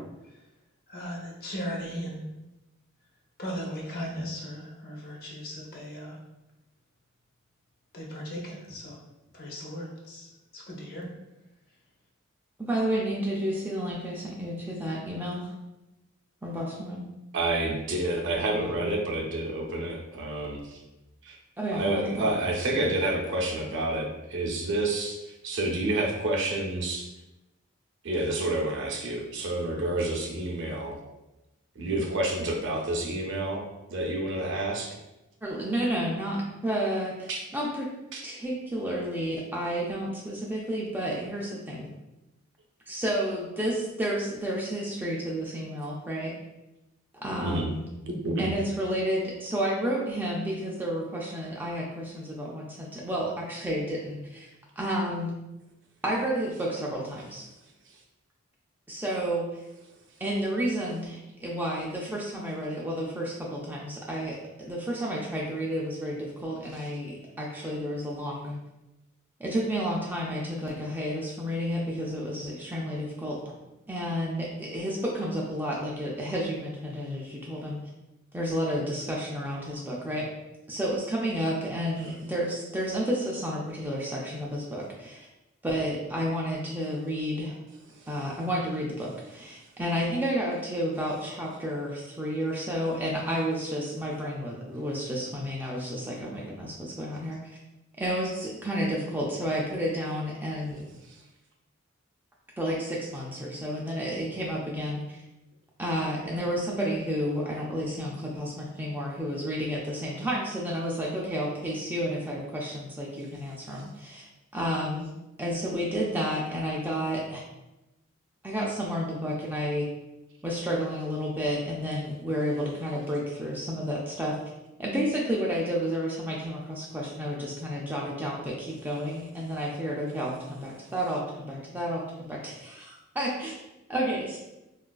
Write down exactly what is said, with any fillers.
uh, that charity and brotherly kindness are, are virtues that they uh, they partake in. So praise the Lord. It's, it's good to hear. By the way, Nate, did you see the link I sent you to that email from Boston? I did. I haven't read it, but I did open it. Um, oh, yeah. I, okay. uh, I think I did have a question about it. Is this, so do you have questions? Yeah, this is what I want to ask you. So in regards to this email, do you have questions about this email that you wanted to ask? No, no, not uh, not particularly. I don't specifically, but here's the thing. So this there's there's history to this email, right? Um, mm-hmm. And it's related. So I wrote him because there were questions. I had questions about one sentence. Well, actually, I didn't. Um, I read his book several times. So, and the reason why the first time I read it, well, the first couple of times, I the first time I tried to read it, it was very difficult, and I actually there was a long. It took me a long time. I took like a hiatus from reading it because it was extremely difficult. And his book comes up a lot, like as you mentioned and as you told him, there's a lot of discussion around his book, right? So it was coming up, and there's there's emphasis on a particular section of his book, but I wanted to read, uh, I wanted to read the book, and I think I got to about chapter three or so, and I was just, my brain was was just swimming. I was just like, oh my goodness, what's going on here? And it was kind of difficult, so I put it down and for like six months or so, and then it, it came up again. Uh, and there was somebody who I don't really see on Clubhouse much anymore who was reading it at the same time. So then I was like, okay, I'll paste you, and if I have questions, like you can answer them. Um, and so we did that, and I got, I got somewhere in the book, and I was struggling a little bit, and then we were able to kind of break through some of that stuff. And basically what I did was every time I came across a question, I would just kind of jot it down, but keep going. And then I figured, okay, I'll have to come back to that, I'll have to come back to that, I'll have to come back to that. Okay,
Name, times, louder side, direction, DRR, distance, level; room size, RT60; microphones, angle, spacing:
voice 1, 0.9-2.3 3.4-6.2 7.9-9.0 9.3-11.1, equal, 50° left, -2 dB, 0.8 m, -37 dB
voice 2, 12.6-15.5 16.4-17.0 18.4-18.9 21.6-22.3 35.4-37.9 38.2-41.9 42.9-46.3 47.2-47.8 48.4-54.5 54.8-55.3 56.0-57.4 58.9-59.6 60.2-68.5 69.4-73.4 73.9-77.8 78.3-80.3 80.7-85.3 85.6-87.6 88.1-97.4 98.0-100.8 102.6-105.0 105.8-114.2 114.5-115.1 115.4-117.4 118.4-119.9 120.4-124.4 124.8-133.5 133.9-134.4, equal, 10° right, -4 dB, 0.4 m, -31 dB
voice 3, 17.3-20.8 21.2-21.4 21.7-25.2 25.4-27.1 28.0-31.0 31.8-33.6 33.9-34.9 37.3-37.4 38.1-38.2 47.4-47.7 48.1-48.5, right 2 dB, 60° right, 0 dB, 0.5 m, -29 dB
3.8 x 2.4 x 2.2 m, 0.98 s
head